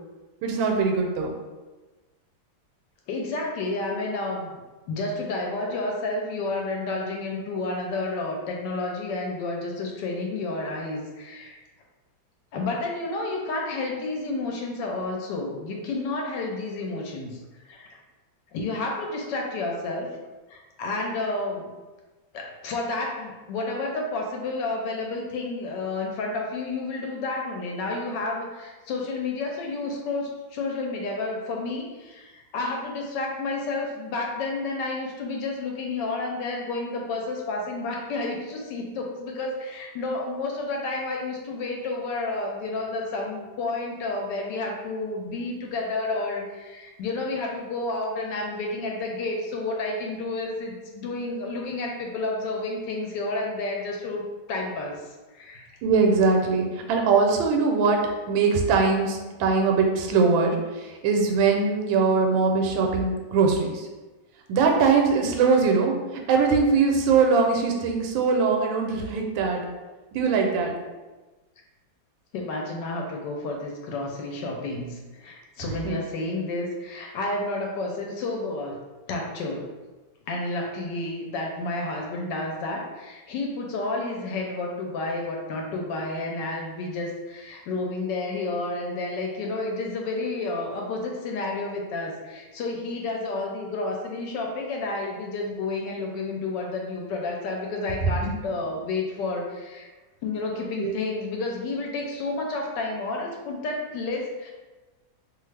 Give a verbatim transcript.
which is not very good though. Exactly. I mean, uh, just to divert yourself, you are indulging into another uh, technology and you are just straining your eyes. But then, you know, you can't help these emotions also. You cannot help these emotions. You have to distract yourself, and uh, for that, whatever the possible available thing uh, in front of you, you will do that only. Now you have social media, so you scroll social media. But for me, I have to distract myself. Back then, then I used to be just looking here and there, going the buses passing by. I used to see those because no, most of the time I used to wait over, uh, you know, the some point uh, where we have to be together, or you know, we have to go out and I'm waiting at the gate. So what I can do is it's doing looking at people, observing things here and there just to time pass. Yeah, exactly. And also, you know what makes times time a bit slower is when your mom is shopping groceries. That time it slows, you know. Everything feels so long. She's taking so long. I don't like that. Do you like that? Imagine I have to go for this grocery shoppings. So when you're saying this, I am not a person so uh, touched. And luckily that my husband does that. He puts all his head what to buy, what not to buy, and I'll be just roaming there, here, and there. Like, you know, it is a very uh, opposite scenario with us. So he does all the grocery shopping, and I'll be just going and looking into what the new products are because I can't uh, wait for you know keeping things because he will take so much of time, or else put that list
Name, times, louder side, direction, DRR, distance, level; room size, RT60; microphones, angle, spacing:
voice 1, 0.4-1.3 55.8-58.0 58.3-60.5 61.0-63.8 64.5-65.9 66.3-69.6 70.1-70.7 75.8-76.0 98.2-98.3 100.8-100.9, right 4 dB, 90° right, 2 dB, 1.3 m, -21 dB
voice 2, 3.1-4.5 4.9-11.6 12.5-18.0 18.5-20.1 20.5-21.7 22.3-54.2 54.5-55.7 70.7-70.8 72.3-78.8 79.1-79.7 80.3-99.9 100.2-104.5, left 2 dB, 75° left, 1 dB, 1.2 m, -30 dB
2.9 x 2.3 x 3.2 m, 1.2 s
omnidirectional pair, 2.0 m